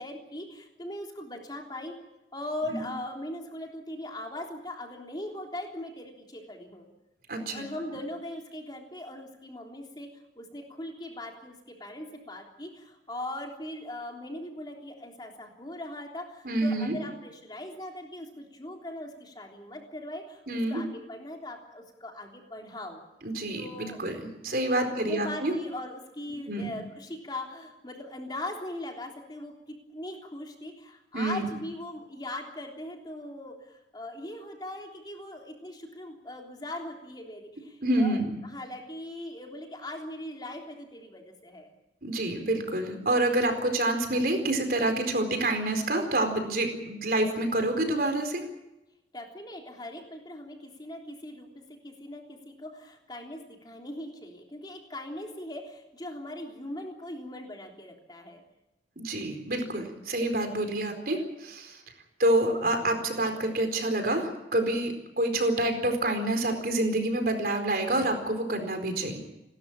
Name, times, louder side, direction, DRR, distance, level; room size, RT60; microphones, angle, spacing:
voice 1, 0.0-1.9 2.3-6.9 7.5-10.1 10.4-20.4 20.7-23.0 23.5-24.0 24.8-41.7 49.1-58.4, left 1 dB, 25° left, 1 dB, 3.4 m, -40 dB
voice 2, 7.3-7.6 16.4-17.0 20.5-20.8 23.2-25.5 26.5-26.7 31.1-31.4 37.8-38.3 42.0-48.4 59.0-61.8 62.2-69.2, right 1 dB, 55° right, 6 dB, 4.4 m, -27 dB
30.0 x 13.0 x 8.9 m, 0.94 s
head